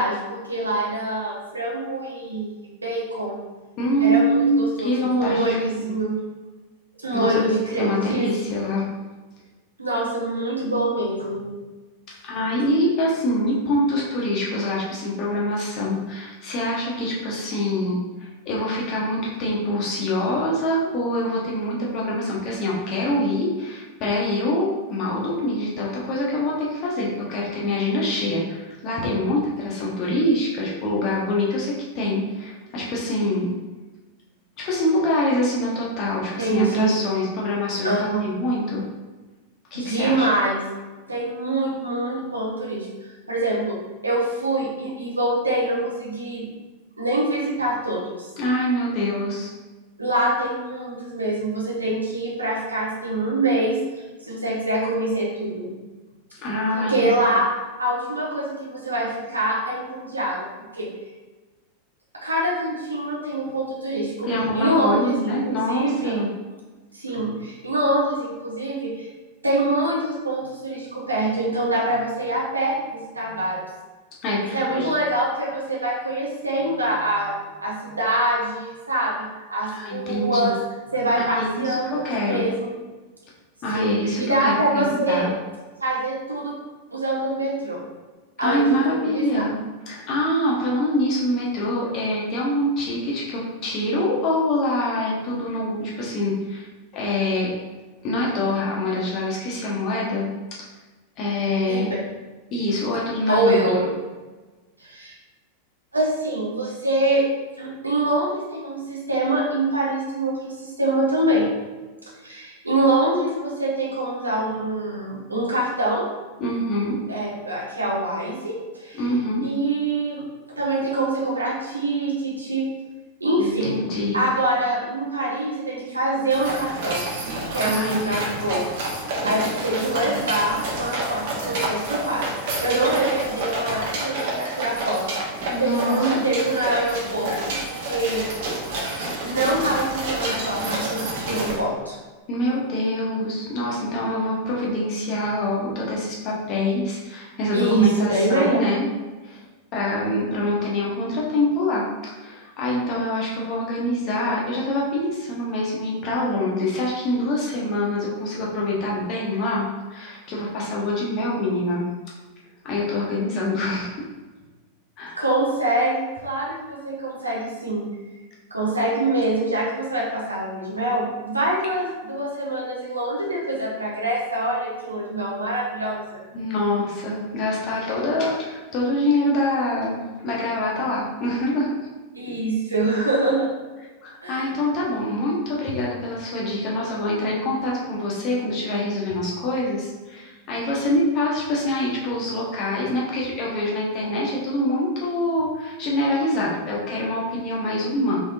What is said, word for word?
porque lá era frango e bacon. Era muito Hum, que gostoso, ficava ótimo. molezinho, Nossa, deve ser uma delícia, molezinho. né? Nossa, muito bom mesmo. Aí, assim, e pontos turísticos, eu acho, assim, programação. Você acha que, tipo assim, eu vou ficar muito tempo ociosa ou eu vou ter muita programação? Porque, assim, eu quero ir pra eu mal dormir de tanta coisa que eu vou ter que fazer, porque eu quero ter minha agenda cheia. Lá tem muita atração turística, tipo, lugar bonito eu sei que tem. Mas, tipo assim, tipo assim, lugares, assim, no total, tipo assim, Sim, sim. atrações, programações, eu vou ter Aham. muito? O que que você acha? Demais. Tem muito, muito ponto turístico. Por exemplo, eu fui e, e voltei, não consegui nem visitar todos. Ai, meu Deus. Lá tem muitos mesmo. Você tem que ir pra ficar assim um mês se você quiser conhecer tudo. Porque Ai, lá a última coisa que você vai ficar é em Santiago, porque cada cantinho tem um ponto turístico. tem Em alguma Londres, coisa, né? inclusive, Nossa. sim, em Londres, inclusive, tem muitos pontos turísticos perto, então dá pra você ir a pé visitar vários. É, Isso é muito legal porque você vai conhecendo a, a, a cidade, sabe? As ah, entendi. ruas, você vai Ah, é isso que eu passeando quero. mesmo. Ah, é Sim, isso e que eu dá quero pra você visitar. fazer tudo usando o metrô. Ai, Aí fica muito maravilha. legal. Ah, falando nisso no metrô, é, tem um ticket que eu tiro ou lá é tudo no, tipo assim, é, não é dólar a moeda de lá, eu esqueci a moeda. É, Libra isso, ou é tudo na ou euro? euro. Assim, você. Em Londres tem um sistema, em Paris tem outro sistema também. Em Londres você tem como usar um, um cartão, Uhum, é, que é o Wise, uhum, e também tem como você comprar ticket, enfim. entendi. Agora, em Paris você tem que fazer o cartão, que é o metrô. Aí você tem que levar uma foto do seu celular. Eu não levei a foto. Eu só mandei no aeroporto, porque não tava funcionando a foto de foto. Meu Deus, nossa, então eu vou providenciar logo todos esses papéis, essa Isso, bem documentação, legal. né? Pra, pra não ter nenhum contratempo lá. Ah, então eu acho que eu vou organizar. Eu já tava pensando mesmo em ir pra Londres. Você acha que em duas semanas eu consigo aproveitar bem lá? Que eu vou passar lua de mel, menina. Aí eu tô organizando. Consegue, claro que você consegue sim. Consegue mesmo, já que você vai passar a lua de mel, vai duas, duas semanas em Londres, depois vai pra Grécia, olha que lua de mel maravilhosa. Nossa, gastar toda, todo o dinheiro da, da gravata lá. Isso. Ah, então tá bom. Muito obrigada pela sua dica. Nossa, eu vou entrar em contato com você quando estiver resolvendo as coisas. Aí você me passa, tipo assim, aí, tipo, os locais, né? Porque eu vejo na internet é tudo muito generalizado. Eu quero uma opinião mais humana.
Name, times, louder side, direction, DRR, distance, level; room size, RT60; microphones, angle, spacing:
voice 1, 0.0-3.3 4.0-6.2 7.0-8.3 9.8-11.5 36.4-37.0 37.8-38.2 39.7-40.6 41.1-43.8 44.0-46.5 47.0-48.3 50.0-53.8 54.2-55.7 56.7-57.4 57.8-60.5 60.7-60.9 62.2-64.3 64.5-66.2 66.9-69.1 69.4-73.6 74.5-77.3 77.6-80.6 80.9-82.7 83.7-85.3 85.8-86.5 86.9-87.8 88.4-89.4 101.6-101.9 103.3-103.9 104.8-105.1 105.9-107.2 107.6-111.5 112.2-116.0 117.1-119.0 119.4-120.2 120.6-122.6 123.2-123.8 124.1-127.1 127.5-128.6 129.2-135.0 135.6-137.3 137.8-138.3 139.2-142.0 147.5-148.6 165.2-167.9 168.5-176.2 182.1-183.5 184.2-184.5, right 1 dB, 80° right, -4 dB, 1.3 m, -24 dB
voice 2, 3.8-5.6 7.1-8.8 12.2-33.5 34.6-38.8 39.7-40.3 48.4-49.5 56.4-57.0 64.2-66.3 74.2-74.9 79.7-80.6 81.1-82.5 83.6-85.3 88.4-89.6 89.9-96.7 96.9-97.5 98.0-100.3 101.2-101.9 102.5-103.8 116.4-117.0 119.0-119.4 123.4-124.2 127.7-128.2 129.7-130.2 135.5-136.3 142.3-148.9 149.2-149.4 149.7-151.8 152.1-161.8 162.6-163.9 165.0-165.2 176.3-181.9 184.0-198.2, left 1 dB, 40° left, -4 dB, 1.3 m, -25 dB
sound 1, 126.3-141.5, right 1 dB, 55° right, 1.2 m, -29 dB
5.1 x 3.8 x 2.7 m, 1.3 s
figure-of-eight pair, 90°, 0 cm